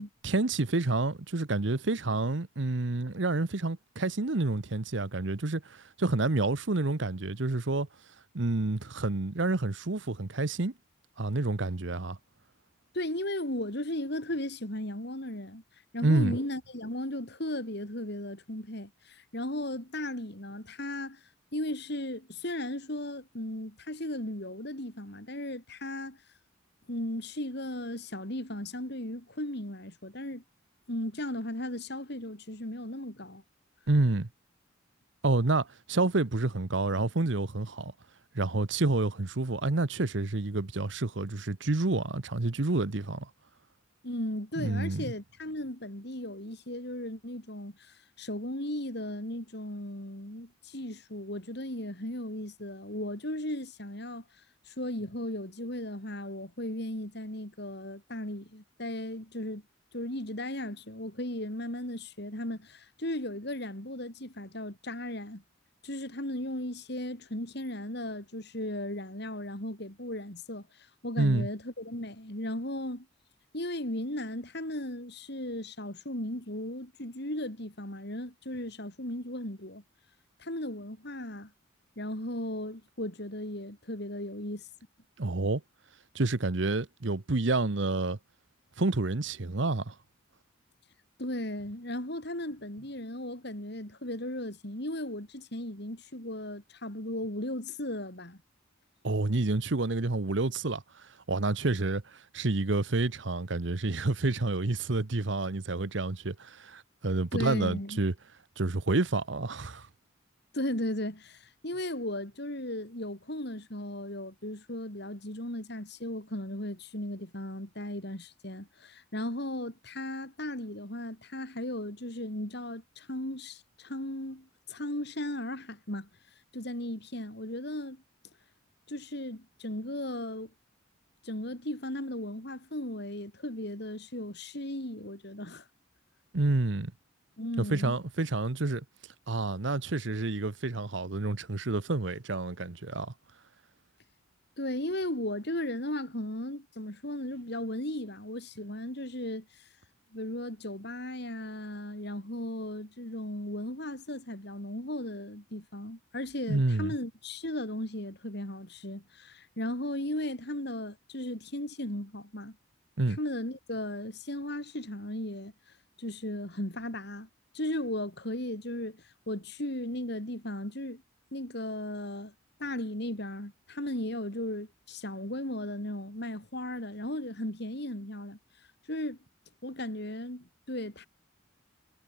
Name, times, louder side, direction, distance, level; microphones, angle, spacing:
voice 1, 0.2-7.9 8.3-10.7 11.2-12.2 16.0-16.4 33.9-34.3 35.2-37.9 38.3-43.3 44.6-45.1 71.2-71.5 85.2-85.6 86.1-88.2 88.8-89.9 99.0-108.1 108.6-109.9 136.3-136.9 137.6-138.8 139.3-143.1 156.5-156.9 163.0-163.2, right 2 dB, 65° right, 1.1 m, -29 dB
voice 2, 12.9-15.6 15.9-21.2 21.5-26.2 26.9-30.4 30.9-33.4 44.0-54.2 54.7-59.6 59.9-65.4 65.8-70.6 71.0-73.1 73.5-79.8 80.4-81.5 82.0-84.7 91.2-98.4 107.3-108.0 110.5-126.1 126.5-128.0 128.9-130.5 131.2-135.6 137.4-138.0 144.6-149.6 150.1-162.6 163.2-165.5 166.0-167.3 167.5-171.0 171.3-172.3 172.6-178.4 178.9-179.2 179.6-181.1, left 1 dB, 55° left, 5.7 m, -36 dB
head